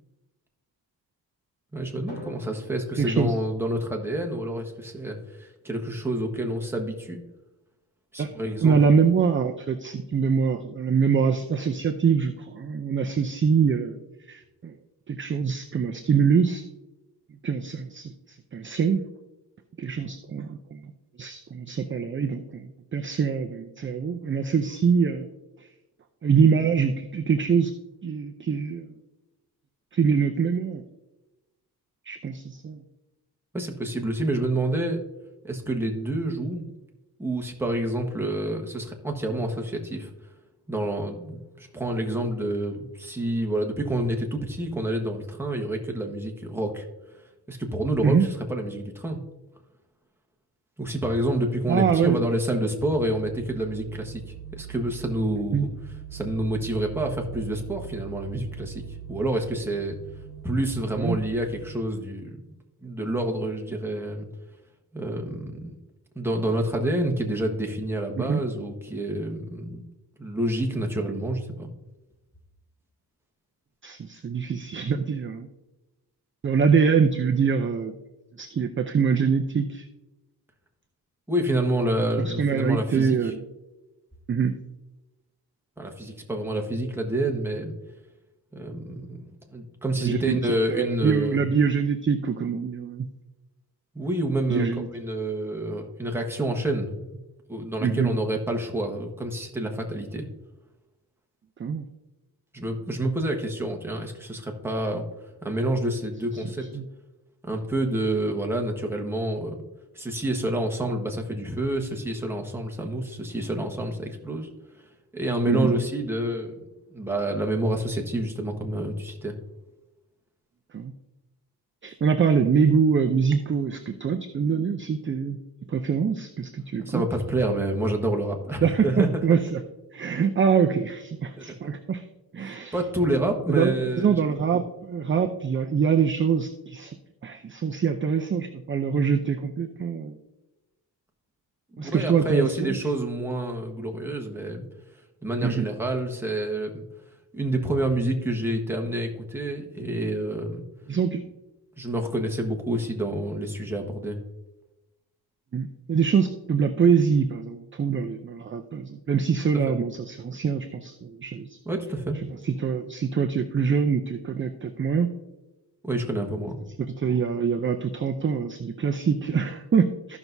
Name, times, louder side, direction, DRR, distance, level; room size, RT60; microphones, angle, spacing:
voice 1, 1.7-7.3 8.1-8.8 33.5-35.0 35.4-36.7 37.2-40.1 40.7-46.9 47.5-48.2 48.5-49.2 50.8-54.2 54.6-55.7 56.1-60.0 60.4-62.4 62.8-64.3 64.9-65.8 66.1-69.8 70.2-71.7 81.3-83.3 85.8-87.7 88.5-91.4 93.9-94.7 94.9-97.0 97.5-100.3 102.5-106.7 107.4-109.6 109.9-114.5 115.1-116.7 116.9-119.3 126.8-129.4 131.4-131.8 132.4-134.5 141.7-144.7 145.2-146.9 147.3-150.6 151.8-154.2 161.6-162.2 165.8-166.6, right 1 dB, 5° right, 1 dB, 1.3 m, -28 dB
Drum, 2.1-4.2, left 2 dB, 25° left, 2.6 m, -46 dB
voice 2, 3.0-3.3 8.2-8.3 8.6-14.0 14.3-14.8 15.1-16.6 17.4-19.0 19.8-20.9 21.2-25.3 25.6-25.7 26.2-27.7 28.0-28.9 29.9-30.8 32.1-32.8 48.0-48.2 51.7-52.2 55.5-55.6 61.0-61.2 68.2-68.4 73.8-75.5 76.4-78.0 78.4-79.9 82.2-83.4 84.3-84.5 90.0-93.1 94.5-94.9 97.8-98.1 101.6-101.8 106.3-106.8 115.5-115.7 120.7-120.9 121.8-125.4 125.7-127.0 128.6-129.6 129.9-132.0 132.3-132.8 133.5-136.9 137.2-140.2 141.8-142.8 145.4-145.6 150.9-151.2 155.5-161.6 162.4-165.1 167.0-170.2, right 6 dB, 30° right, 6 dB, 0.5 m, -24 dB
sound 1, 53.0-61.7, right 10 dB, 50° right, 1.4 m, -41 dB
14.5 x 5.9 x 2.7 m, 1.0 s
cardioid pair, 120°, 39 cm